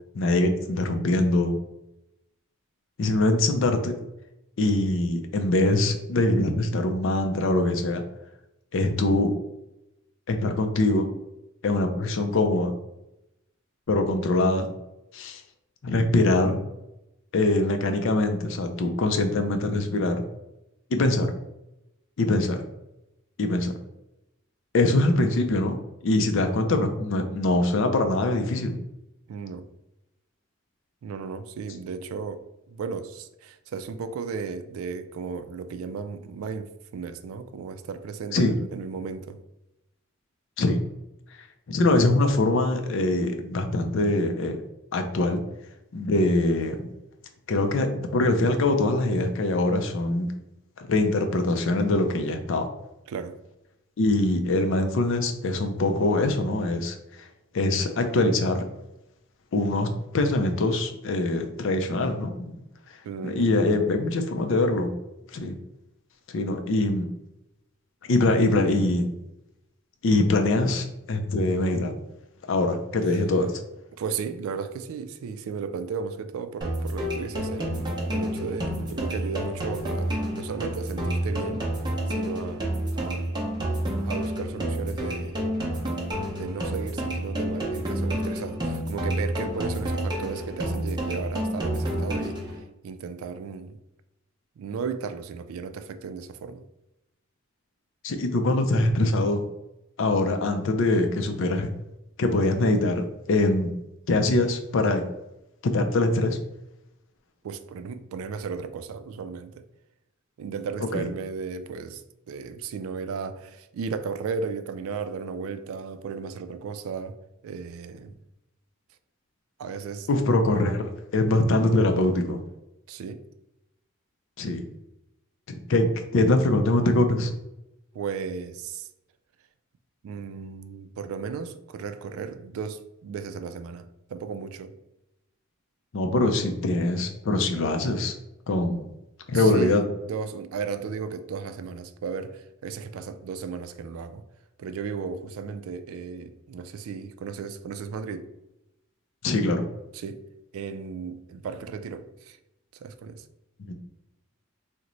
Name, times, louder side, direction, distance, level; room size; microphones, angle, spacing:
voice 1, 0.1-1.6 3.0-3.9 4.6-8.0 8.7-9.3 10.3-11.1 11.6-12.7 13.9-14.7 15.1-15.4 15.8-16.6 17.3-20.2 20.9-21.3 22.2-22.6 23.4-23.7 24.7-25.8 26.0-28.8 38.3-38.5 40.6-40.8 41.7-44.6 44.9-45.4 45.9-46.8 47.5-50.3 50.8-52.7 54.0-57.3 57.5-58.7 59.5-59.9 60.1-62.6 63.2-64.9 65.3-65.6 66.3-67.1 68.1-69.1 70.0-72.0 72.5-73.5 98.0-99.4 100.0-101.7 102.2-103.7 104.1-105.0 105.6-106.4 110.9-111.1 120.1-122.4 124.4-124.7 125.7-127.3 135.9-138.1 138.5-138.9 139.3-139.8 149.2-149.7 153.7-153.8, left 2 dB, 60° left, 0.4 m, -23 dB
voice 2, 26.2-26.5 29.3-29.6 31.0-39.4 53.1-53.4 63.0-63.5 74.0-81.7 82.1-82.7 82.9-83.2 84.0-85.4 86.3-92.4 92.8-93.8 94.6-96.6 107.4-109.6 110.4-112.0 112.3-117.2 117.4-118.2 119.6-120.1 122.9-123.2 127.9-128.9 130.0-134.7 139.3-144.2 144.6-148.3 149.9-150.2 150.5-152.4 152.8-153.2, right 5 dB, 75° right, 0.3 m, -35 dB
sound 1, 76.6-92.6, right 1 dB, 20° right, 0.6 m, -29 dB
2.9 x 2.1 x 3.8 m
head